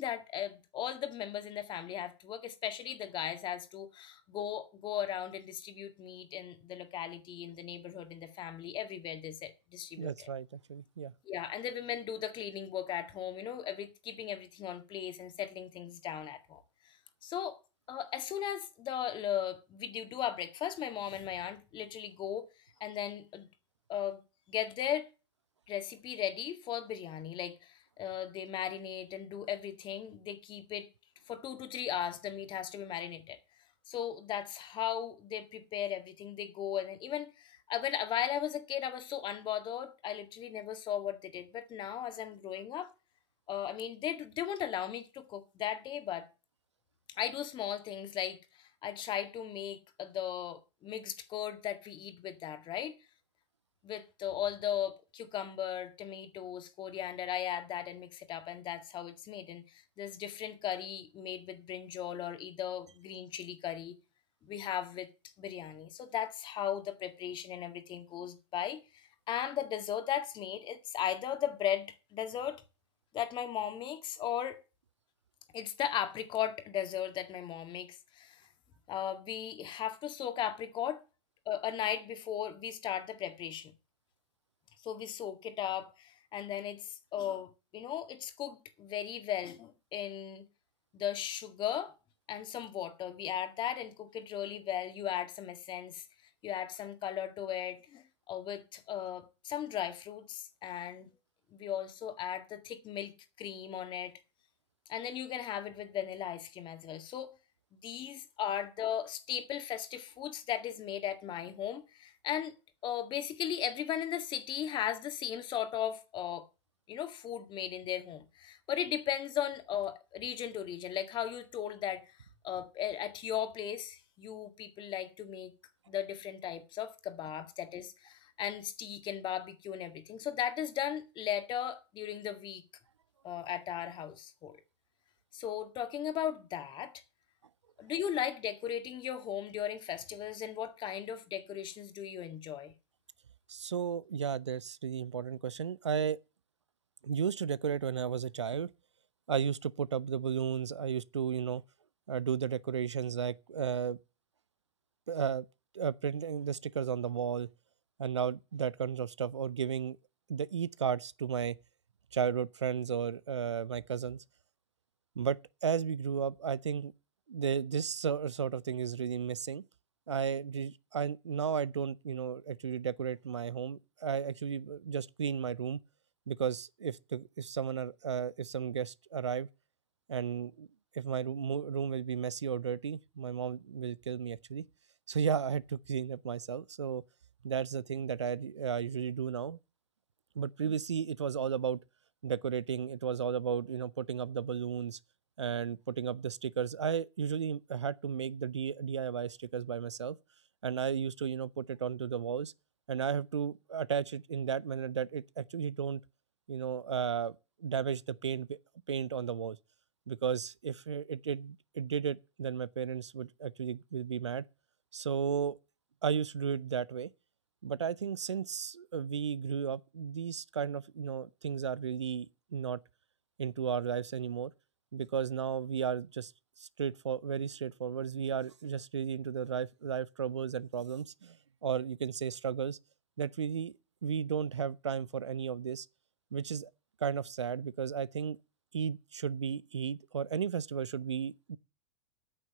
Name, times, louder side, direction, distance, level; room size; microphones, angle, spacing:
voice 1, 0.0-10.3 11.3-17.0 17.2-17.6 17.9-22.5 22.8-23.5 23.9-24.2 24.5-25.1 25.7-30.9 31.3-33.4 33.9-42.9 43.5-46.3 47.1-53.0 53.8-63.9 64.4-65.1 65.4-72.6 73.1-74.6 75.5-78.4 78.9-81.0 81.5-83.7 84.8-90.5 90.9-91.9 92.3-96.0 96.4-101.1 101.5-103.1 103.4-104.2 104.9-107.3 107.7-112.5 112.8-116.5 116.9-122.2 122.4-125.5 125.9-132.6 133.2-134.6 135.3-136.9 137.8-142.7, left 10 dB, 35° left, 1.9 m, -37 dB
voice 2, 10.0-11.1 143.5-146.2 147.0-148.7 149.3-151.6 152.1-154.0 155.1-155.5 155.7-157.5 158.0-160.0 160.3-161.6 162.1-164.2 165.2-166.9 167.3-169.6 170.1-175.8 176.3-179.5 180.1-180.7 180.9-184.7 185.1-187.0 187.4-189.6 190.4-191.8 192.2-195.0 195.4-200.2 200.6-202.5 202.9-206.0 206.5-208.6 208.9-209.6 210.1-214.4 214.9-215.6 216.0-217.1 217.6-222.3 222.5-222.8 223.4-224.5 224.9-226.3 226.6-231.4 231.6-232.8 233.2-233.7 234.0-235.9 236.3-236.7 237.0-238.4 238.7-241.6, right 7 dB, 90° right, 0.5 m, -34 dB
9.1 x 6.6 x 7.9 m
hypercardioid pair, 100°, 14 cm